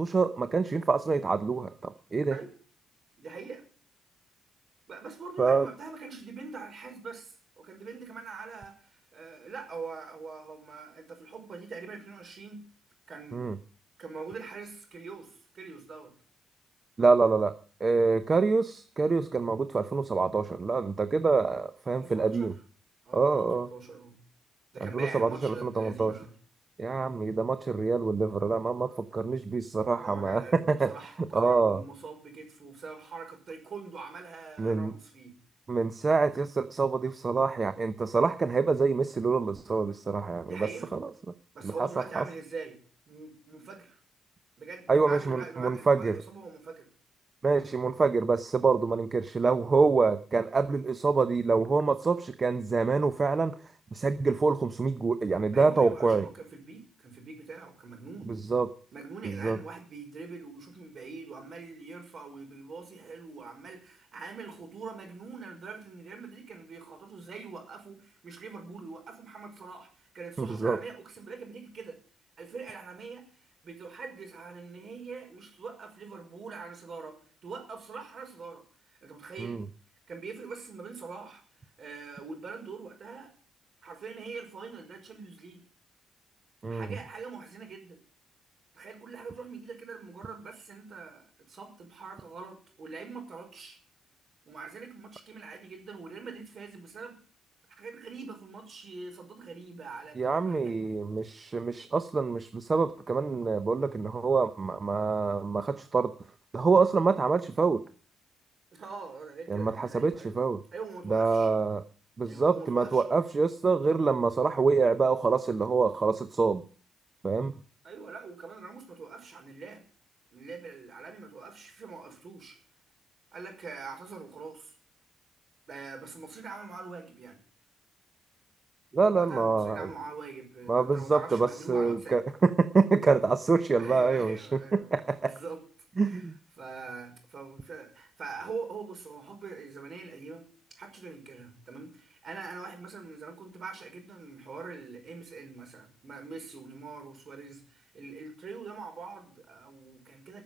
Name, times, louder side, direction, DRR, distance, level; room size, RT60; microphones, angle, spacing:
voice 1, 0.0-2.4 5.4-5.7 13.3-13.6 17.0-17.5 17.8-22.5 23.1-23.7 24.8-26.1 26.8-30.9 31.3-31.8 34.6-34.9 35.7-41.1 41.6-41.9 42.2-42.3 44.9-46.2 47.4-53.5 53.9-56.3 58.3-58.7 59.2-59.6 70.4-70.8 79.4-79.6 86.6-86.9 100.2-106.1 106.5-107.8 109.5-110.6 111.1-111.8 112.2-116.6 117.2-117.5 128.9-129.9 130.7-135.3 136.0-136.3, right 4 dB, 35° right, 11 dB, 0.8 m, -26 dB
voice 2, 3.2-3.6 4.9-12.7 13.1-13.4 14.0-16.1 22.0-22.5 23.1-24.2 24.7-26.3 30.0-35.4 40.5-40.9 41.5-42.8 43.1-44.0 44.6-46.9 55.5-58.4 58.9-72.0 72.4-78.6 78.9-79.6 80.1-81.4 81.8-83.3 83.8-85.6 86.7-88.0 88.7-93.8 94.5-97.2 97.7-100.7 108.7-110.3 110.7-111.5 112.2-113.0 117.8-119.8 120.3-122.6 123.3-124.8 125.7-127.4 129.1-132.2 133.8-134.9 135.2-135.6 136.0-136.3 136.6-140.5 140.8-150.4, right 4 dB, 50° right, 5 dB, 5.4 m, -43 dB
14.0 x 7.0 x 9.4 m, 0.43 s
cardioid pair, 90°, 0 cm